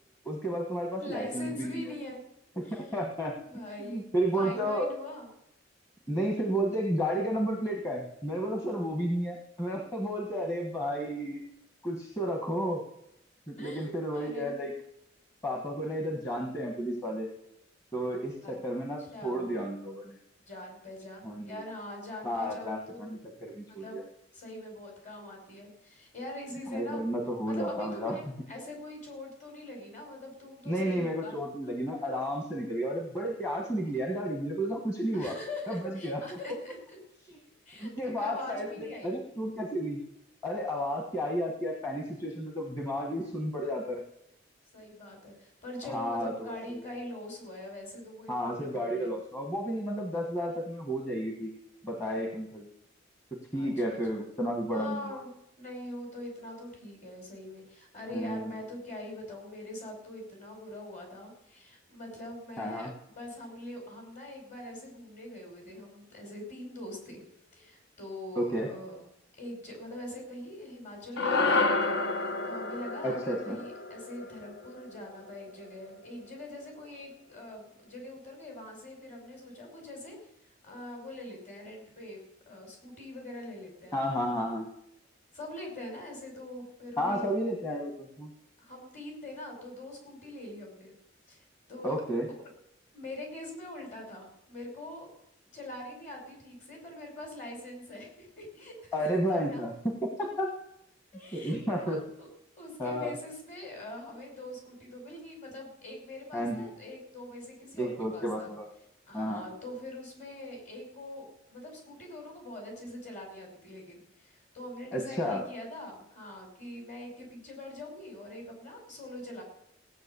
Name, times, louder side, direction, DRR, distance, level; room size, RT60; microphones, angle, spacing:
voice 1, 0.2-1.9 2.6-3.3 3.8-4.9 6.1-11.4 11.8-12.9 13.5-14.7 15.4-17.3 17.9-20.2 21.2-21.6 22.2-24.0 26.7-28.2 30.7-35.4 35.7-36.4 37.8-38.7 39.0-40.0 40.4-44.0 45.9-46.8 48.3-51.5 51.8-52.7 53.5-55.2 58.1-58.4 62.6-62.9 68.3-68.7 73.0-73.6 83.9-84.7 87.0-88.3 91.8-92.3 98.9-99.7 100.0-100.5 101.3-102.0 102.8-103.1 106.3-106.7 107.8-108.7 109.1-109.4 114.9-115.4, equal, 15° left, 1 dB, 1.5 m, -32 dB
voice 2, 1.0-2.2 2.6-3.0 3.3-5.3 13.6-14.6 18.4-18.6 19.0-19.7 20.5-23.3 23.7-24.1 24.3-27.1 27.5-31.4 35.1-37.0 37.7-39.2 44.7-49.1 53.5-54.2 54.7-55.3 55.6-62.9 63.2-67.2 67.5-69.0 69.4-80.2 80.6-84.0 85.3-87.4 88.6-90.9 91.3-92.0 92.3-92.4 92.9-95.1 95.5-99.6 101.1-102.3 102.6-108.5 109.1-119.4, left 1 dB, 40° left, 1 dB, 5.6 m, -43 dB
sound 1, 71.2-75.6, left 3 dB, 60° left, 1.2 m, -30 dB
17.0 x 9.0 x 7.0 m, 0.81 s
head